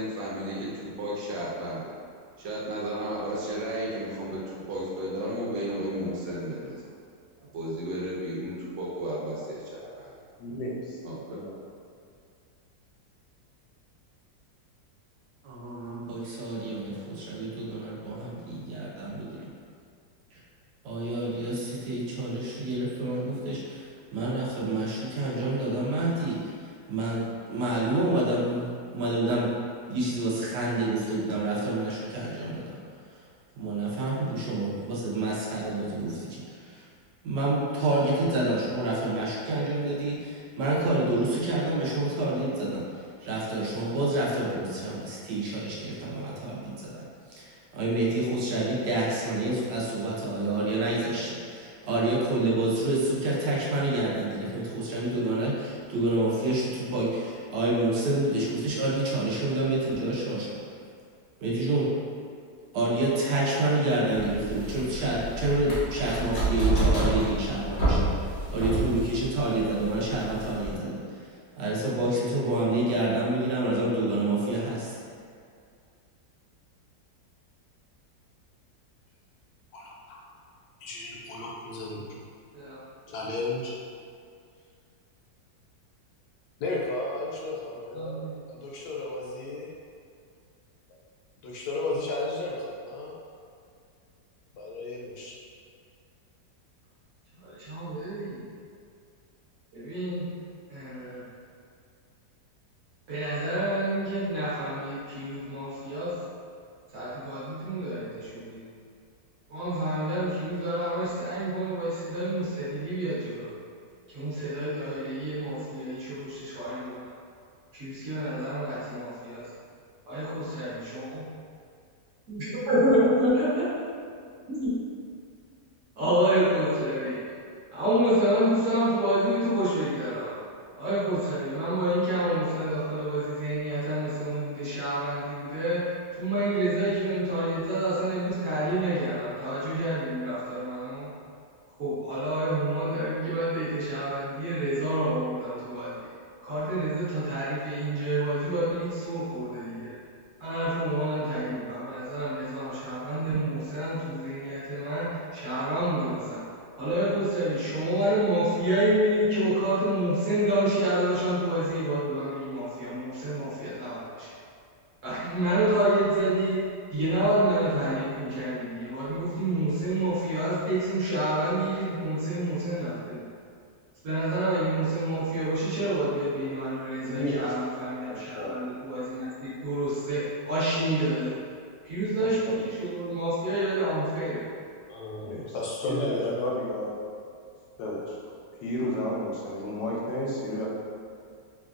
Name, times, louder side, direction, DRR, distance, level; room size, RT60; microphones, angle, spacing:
voice 1, 0.0-1.9 2.4-6.8 7.5-10.1 11.0-11.4, right 1 dB, 90° right, -5 dB, 1.4 m, -33 dB
voice 2, 10.4-11.0 11.3-11.5 177.0-177.6 178.1-178.5 182.2-182.6 185.2-185.5 185.8-186.9 187.8-188.2 188.6-190.7, left 1 dB, 90° left, -4 dB, 1.3 m, -32 dB
voice 3, 15.4-19.5 20.3-20.4 20.8-29.5 29.9-32.8 33.6-36.8 37.2-47.0 47.3-60.6 61.4-61.9 62.7-71.2 71.6-75.0, right 2 dB, 75° right, -5 dB, 1.2 m, -28 dB
sound 1, 64.2-70.8, right 2 dB, 55° left, 0.7 m, -28 dB
voice 4, 79.7-80.2 80.8-82.2 83.1-83.8 86.6-88.2 88.5-89.7 91.4-93.2 94.5-95.3 184.9-186.5, left 2 dB, 70° left, -3 dB, 1.0 m, -33 dB
voice 5, 87.9-88.4 97.4-98.4 99.7-100.3 100.7-101.2 103.1-106.2 106.9-108.6 109.5-113.5 114.1-117.1 117.7-119.5 120.1-121.2 122.3-123.7 124.5-124.7 126.0-127.2 127.7-130.4 130.8-141.1 141.8-146.1 146.4-149.9 150.4-156.4 156.8-164.3 165.0-173.3 174.0-181.3 181.8-184.4, right 1 dB, 50° right, -11 dB, 1.2 m, -28 dB
3.2 x 2.3 x 2.4 m, 2.3 s
omnidirectional pair, 1.9 m